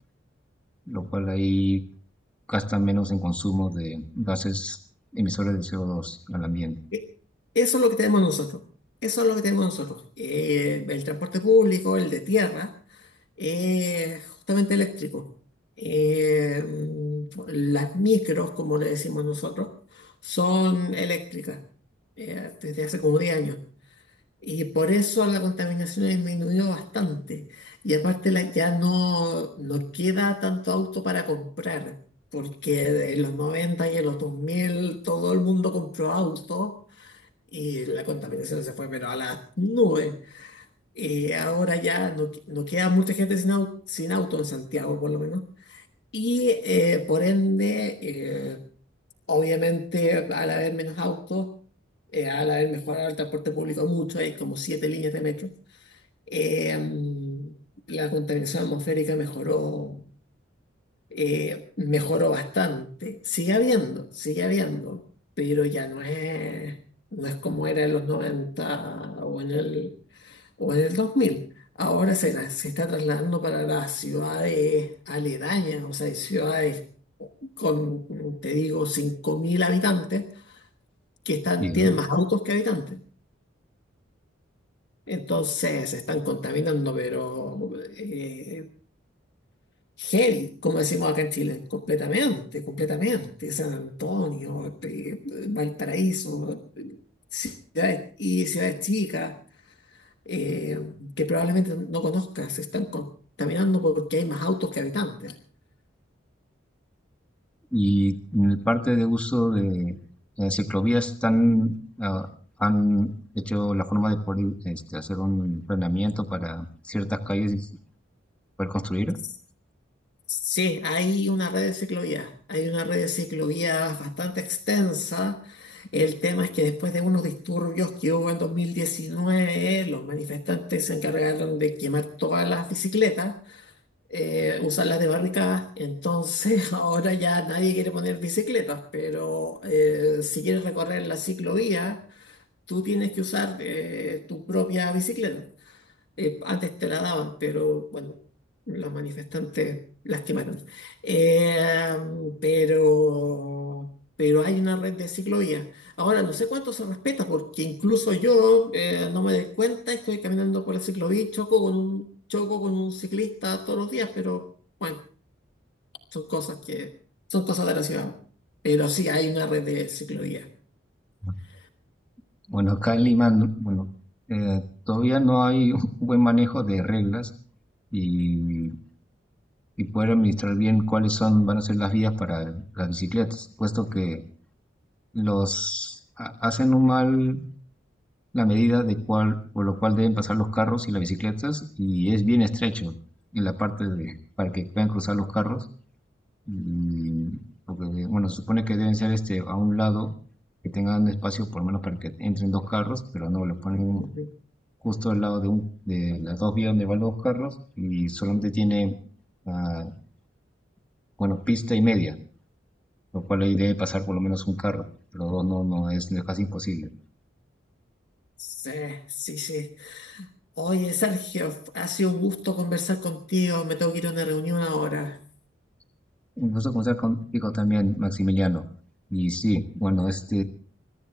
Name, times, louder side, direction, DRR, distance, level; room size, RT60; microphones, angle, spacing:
voice 1, 0.9-1.8 2.5-4.8 5.1-6.8 81.6-81.9 107.7-110.0 110.4-112.3 112.6-117.7 118.6-119.2 171.2-171.3 172.5-173.9 174.3-177.3 177.9-178.8 179.8-184.2 185.1-187.5 188.3-193.0 193.3-195.7 196.5-197.4 197.7-200.1 200.6-204.1 204.8-208.9 209.4-209.9 211.2-212.1 213.1-214.8 215.1-216.9 226.4-228.6 229.1-230.4, equal, 5° left, 5 dB, 1.4 m, -24 dB
voice 2, 7.5-8.6 9.0-13.1 13.4-15.2 15.8-21.6 22.2-23.6 24.4-31.9 32.3-37.2 37.5-40.6 40.9-45.8 46.1-48.6 49.3-51.5 52.1-56.0 56.3-57.5 57.9-60.0 61.1-65.0 65.4-66.8 67.1-76.8 77.2-77.3 77.6-80.6 81.2-83.0 85.1-88.7 90.0-97.0 97.3-99.3 100.3-103.1 103.4-105.4 120.3-133.7 134.1-142.4 142.7-145.8 146.2-148.1 148.7-149.8 150.0-153.9 154.2-164.4 164.8-165.0 166.1-166.9 167.3-168.1 168.6-170.5 204.0-204.3 218.4-220.3 220.6-225.2, left 2 dB, 60° left, 5 dB, 1.3 m, -26 dB
25.0 x 22.5 x 2.4 m, 0.42 s
head